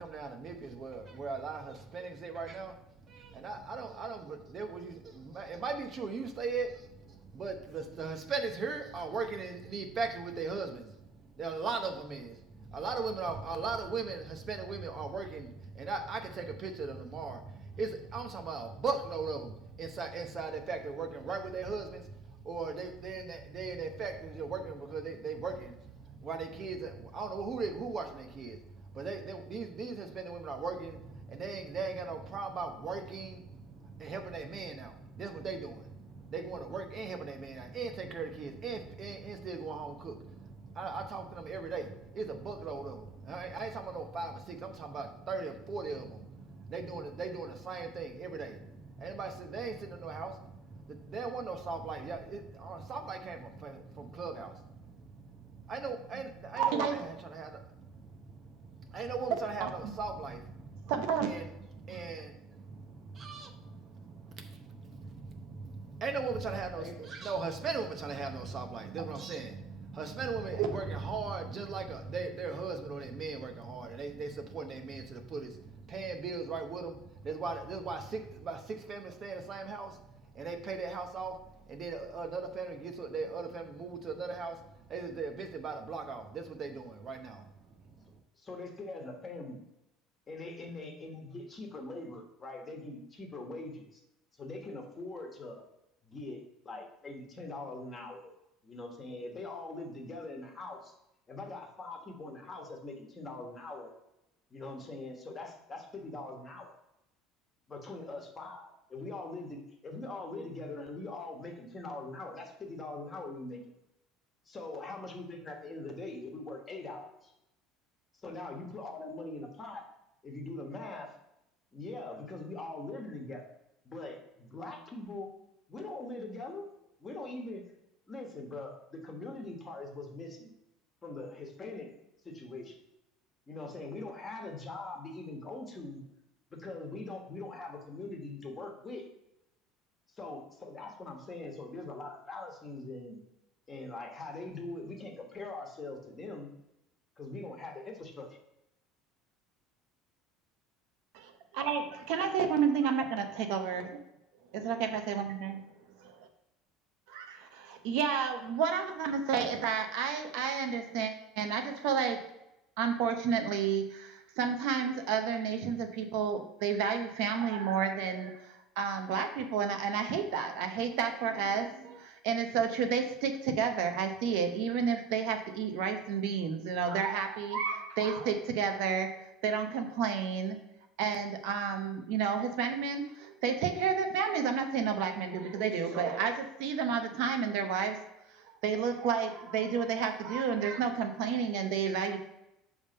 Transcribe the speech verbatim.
come down to Memphis where where a lot of Hispanics at right now, and I, I don't I don't but there was it might be true you stay at, but the, the Hispanics here are working in the factory with their husbands. There are a lot of them is. A lot of women are a lot of women Hispanic women are working, and I, I can take a picture of them tomorrow. It's I'm talking about a buckload of them inside inside that factory working right with their husbands, or they they in that they in that factory just working because they they working while their kids. I don't know who they who watching their kids. But they, they, these these Hispanic women are working, and they ain't, they ain't got no problem about working and helping their man out. That's what they doing. They going to work and helping their man out, and take care of the kids, and, and, and still going home and cook. I, I talk to them every day. It's a buckload of them. I ain't, I ain't talking about no five or six. I'm talking about thirty or forty of them. They doing it. They doing the same thing every day. Anybody said they ain't sitting in no house. They don't want no soft light. Yeah, it, uh, soft light came from from Clubhouse. I know. I ain't, I ain't no woman trying to have the. Ain't no woman trying to have no soft life, and, and ain't no woman trying to have no no Hispanic woman trying to have no soft life. That's what I'm saying. Hispanic women is working hard, just like a they, their husband or their men working hard, and they they supporting their men to the fullest, paying bills right with them. That's why that's why six about six families stay in the same house, and they pay their house off, and then another family gets to their other family move to another house. They just they're eventually about to block off. That's what they're doing right now. So they stay as a family, and they and they and get cheaper labor, right? They get cheaper wages, so they can afford to get like maybe ten dollars an hour. You know what I'm saying? If they all live together in the house, if I got five people in the house that's making ten dollars an hour, you know what I'm saying? So that's that's fifty dollars an hour between us five. If we all live to, if we all live together and we all making ten dollars an hour, that's fifty dollars an hour we making. So how much we making at the end of the day if we work eight hours? So now you put all that money in the pot. If you do the math, yeah, because we all living together. But black people, we don't live together. We don't even, listen, bro, the community part is what's missing from the Hispanic situation. You know what I'm saying? We don't have a job to even go to because we don't we don't have a community to work with. So so that's what I'm saying. So there's a lot of fallacies in, in like how they do it. We can't compare ourselves to them because we don't have the infrastructure. I, can I say one more thing? I'm not going to take over. Is it okay if I say one more thing? Yeah, what I was going to say is that I, I understand, and I just feel like, unfortunately, sometimes other nations of people, they value family more than um, black people, and I, and I hate that. I hate that for us. And it's so true. They stick together. I see it. Even if they have to eat rice and beans, you know, they're happy. They stick together. They don't complain. And, um, you know, Hispanic men, they take care of their families. I'm not saying no black men do because they do, but I just see them all the time and their wives, they look like they do what they have to do and there's no complaining and they value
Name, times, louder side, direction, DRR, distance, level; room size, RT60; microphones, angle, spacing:
voice 1, 0.0-2.8 3.1-60.9 61.2-88.2, right 4 dB, 35° right, 6 dB, 0.9 m, -39 dB
voice 2, 56.6-57.0 59.6-59.7 60.9-61.3 70.6-70.7 151.1-154.0 154.5-155.6 156.0-156.3 157.1-157.2 157.6-162.2 162.8-168.5 168.8-179.1 179.4-180.6 181.0-188.1 188.6-192.2, right 7 dB, 80° right, 7 dB, 0.8 m, -31 dB
voice 3, 88.4-89.6 90.3-94.0 94.4-95.6 96.1-96.4 96.6-98.3 98.6-100.9 101.3-103.9 104.5-106.7 107.7-113.8 114.4-117.3 118.2-119.8 120.2-121.1 121.7-123.4 123.8-125.3 125.7-126.6 127.0-127.6 128.1-130.5 131.0-131.9 132.2-132.8 133.5-136.0 136.5-139.1 140.1-143.2 143.7-146.5 147.2-148.4, left 2 dB, 25° left, 2 dB, 1.4 m, -42 dB
7.1 x 3.5 x 5.3 m, 0.86 s
cardioid pair, 130°, 0 cm